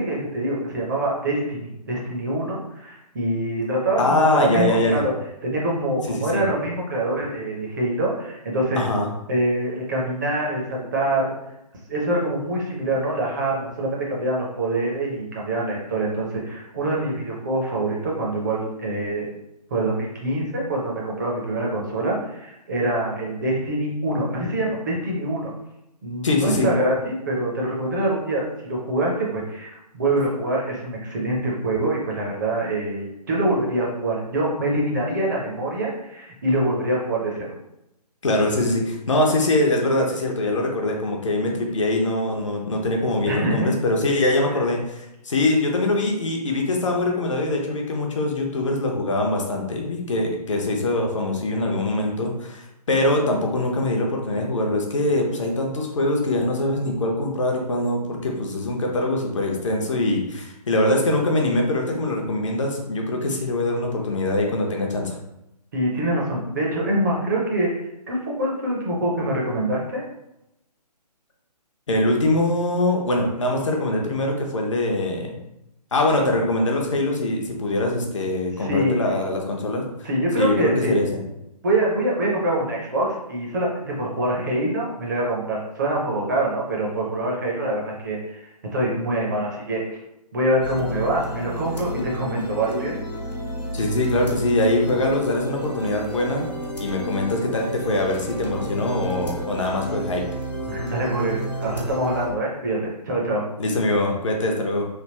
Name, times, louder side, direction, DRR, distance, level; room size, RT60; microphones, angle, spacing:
voice 1, 0.0-5.1 5.4-8.8 9.3-11.3 11.9-19.3 19.7-25.5 26.0-37.5 43.3-43.7 65.7-67.8 68.1-70.0 78.6-79.0 80.0-81.0 81.6-88.4 88.7-89.8 90.3-93.0 100.7-103.4, right 1 dB, 30° right, -3 dB, 0.6 m, -25 dB
voice 2, 4.0-5.0 6.1-6.4 8.7-9.1 26.2-26.7 38.2-65.2 71.9-75.4 75.9-79.8 80.4-81.2 93.7-96.5 96.8-100.2 103.6-104.9, left 2 dB, 50° left, 1 dB, 0.6 m, -23 dB
sound 1, 90.6-102.3, right 1 dB, 85° left, 0.9 m, -31 dB
3.3 x 2.3 x 3.1 m, 0.86 s
figure-of-eight pair, 140°, 21 cm